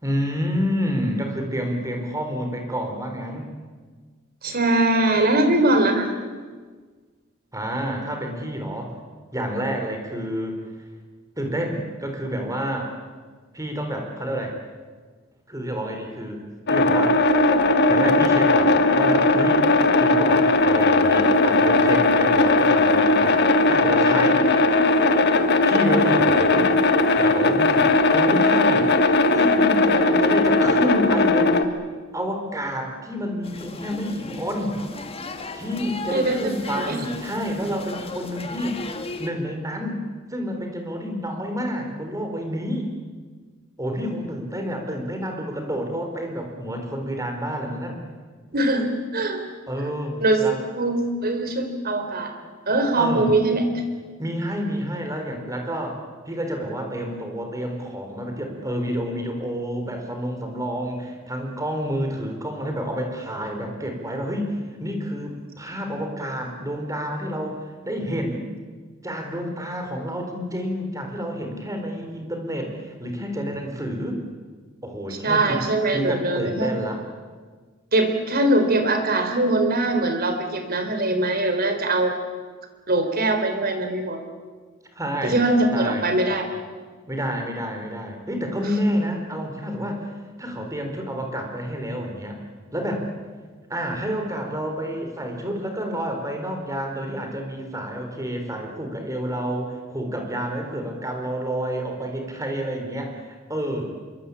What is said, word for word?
อืมก็คือเตรียมเตรียมข้อมูลไปก่อนว่างั้นใช่แล้วถ้าพี่บอลล่ะคะอ่าถ้าเป็นพี่เหรออย่างแรกเลยคือตื่นเต้นก็คือแบบว่าพี่ต้องแบบเขาเรียกว่าอะไรคือจะบอกไงดีคือพี่แบบว่าอย่างแรกพี่เช็คก่อนว่าเฮ้ยมีประวัติอะไรอย่างนี้อ่ะโอเคเรียบร้อยสบายใจไปถ้าเกิดว่าใช่พี่โมโหเดี๋ยวเอ้ยนี่คุณกำลังจะขึ้นไปบนอวกาศที่มันมีเพียงแค่ไม่กี่คน ที่จะได้ขึ้นไปใช่แล้วเราเป็นคนหนึ่งที่หนึ่งในนั้นซึ่งมันเป็นจำนวนที่น้อยมากบนโลกใบนี้โอ้พี่คงตื่นเต้นแบบตื่นเต้นน่าดูกระโดดโลดเต้นแบบหัวชนเพดานบ้านเลยมั้งนั่นเออหนูแล้วซื้อชุดอวกาศเออคเออมูมีให้ไหมมีให้มีให้แล้วอย่างแล้วก็พี่ก็จะแบบว่าเตรียมตัวเตรียมของมาเป็นแบบเออวิดีโอวิดีโอแบบสำรองสำรองทั้งกล้องมือถือกล้องอะไรแบบเอาไปถ่ายแบบเก็บไว้ว่าเฮ้ยนี่คือภาพอวกาศดวงดาวที่เราได้เห็นจากดวงตาของเราจริงๆจากที่เราเห็นแค่ในอินเทอร์เน็ตหรือแค่จากในหนังสือโอ้โหใช่แค่คิดใช่ไหมพี่ก็หนูเดินตื่นเต้นละเก็บถ้าหนูเก็บอากาศข้างบนได้เหมือนเราไปเก็บน้ำทะเลไหมหนูน่าจะเอาโหลแก้วไปด้วยนะพี่บอลใช่แต่คิดว่าจะใช่ เปิดออกไปไม่ได้ไม่ได้ไม่ได้ไม่ได้เฮ้ยแต่ก็ไม่แน่นะเอาถ้าสมมติว่าถ้าเขาเตรียมชุดอวกาศไว้ให้แล้วอย่างเงี้ยแล้วแบบอ่าให้โอกาสเราไปใส่ชุดแล้วก็ลอยออกไปนอกยานโดยที่อาจจะมีสายโอเคสายผูกกับเอวเราผูกกับยานไว้เผื่อแบบการเราลอยออกไปไกลๆอะไรอย่างเงี้ยเออ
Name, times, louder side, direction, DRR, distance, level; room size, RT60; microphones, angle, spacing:
voice 1, 0.0-3.5 7.5-8.9 9.3-10.6 11.4-12.9 13.5-14.6 15.5-16.4 16.7-17.2 17.9-19.6 20.0-24.4 25.0-25.3 25.6-26.7 27.2-28.9 29.3-31.6 32.1-34.8 35.5-38.8 39.2-40.0 40.3-42.9 43.8-48.0 49.7-50.6 53.0-53.3 54.2-64.5 64.8-68.5 69.0-74.2 74.8-75.6 75.9-77.0 85.0-85.4 85.7-86.1 87.1-90.1 90.4-92.4 92.7-93.1 93.7-103.2 103.5-103.9, equal, 15° right, 4 dB, 4.2 m, -29 dB
voice 2, 4.4-6.1 36.1-36.4 36.7-37.1 48.5-49.4 49.8-49.9 50.2-50.4 50.8-52.3 52.7-53.7 75.2-76.7 77.9-82.1 82.9-84.2 85.2-86.5, right 2 dB, 50° right, 6 dB, 4.0 m, -22 dB
sound 1, 16.7-31.6, left 2 dB, 55° left, 1.7 m, -18 dB
sound 2, 33.4-39.3, left 3 dB, 30° left, 2.0 m, -36 dB
26.0 x 23.5 x 8.5 m, 1.5 s
head